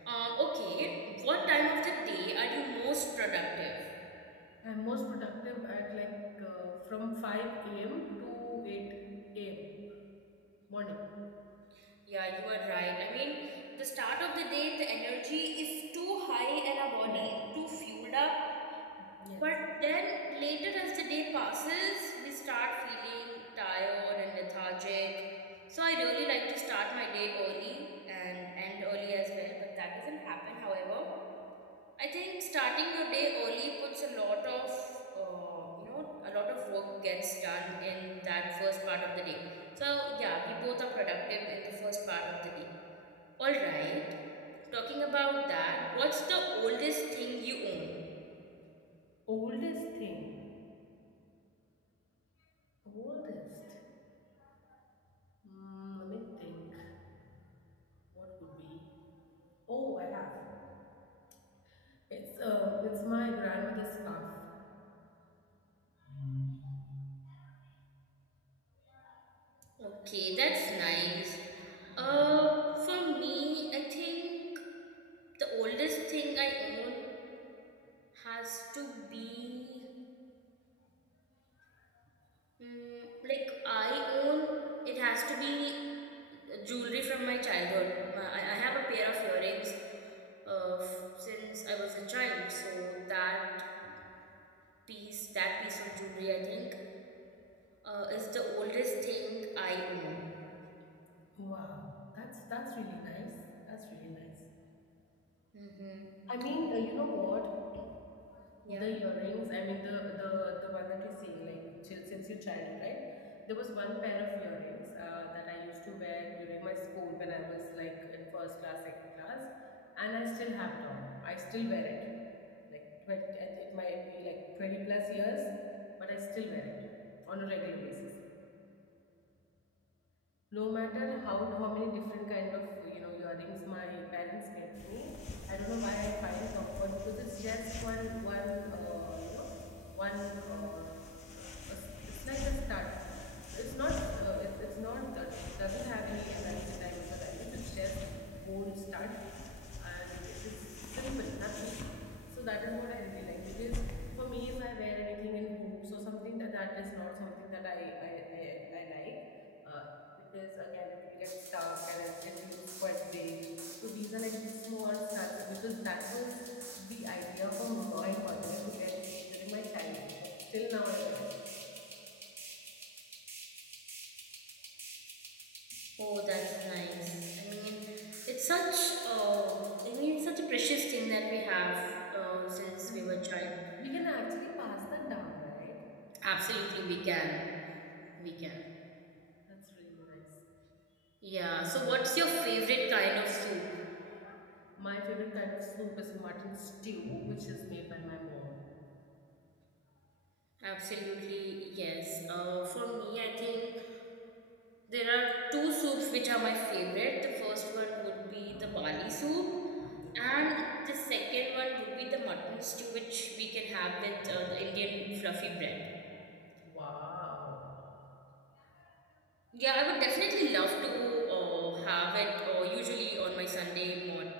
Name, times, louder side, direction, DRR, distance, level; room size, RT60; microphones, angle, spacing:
voice 1, 0.0-3.8 12.1-18.4 19.4-25.1 25.7-31.1 32.0-39.4 39.8-42.7 43.4-44.1 44.7-48.0 69.8-74.5 75.4-77.1 78.2-79.8 82.6-84.5 84.8-85.8 86.5-89.7 90.5-93.5 93.8-94.0 94.9-96.7 97.8-100.2 105.5-106.1 108.6-108.9 176.0-179.6 179.8-183.5 186.2-187.4 188.2-188.6 191.2-193.8 200.6-204.0 204.9-209.5 210.1-215.8 219.5-224.2, right 3 dB, 65° right, 2 dB, 0.7 m, -34 dB
voice 2, 4.6-9.0 9.3-9.7 10.7-11.0 17.0-17.3 19.0-19.4 49.3-50.4 52.9-53.8 54.4-54.8 55.4-56.9 58.1-58.9 59.4-60.4 61.7-61.8 62.1-64.4 66.1-66.8 67.3-67.4 68.9-69.2 71.9-72.3 83.0-83.2 101.4-103.4 103.7-104.3 106.3-107.9 108.7-113.2 113.5-119.5 120.0-122.1 122.7-125.5 126.0-126.8 127.2-128.1 130.5-135.2 135.5-139.5 139.9-140.9 141.3-143.0 143.5-149.2 149.8-150.6 151.0-151.8 152.3-153.9 154.2-159.2 159.6-166.5 166.8-171.3 177.7-177.8 182.9-183.3 183.8-185.9 189.5-190.3 193.7-194.4 194.8-198.8 208.5-208.8 209.8-210.6 214.3-214.6 216.6-217.8 218.7-218.9, left 3 dB, 85° left, 3 dB, 0.6 m, -40 dB
sound 1, 134.7-154.6, left 2 dB, 35° left, 0.4 m, -45 dB
sound 2, 161.2-180.0, right 3 dB, 15° right, 0.5 m, -50 dB
8.3 x 3.9 x 4.7 m, 3.0 s
head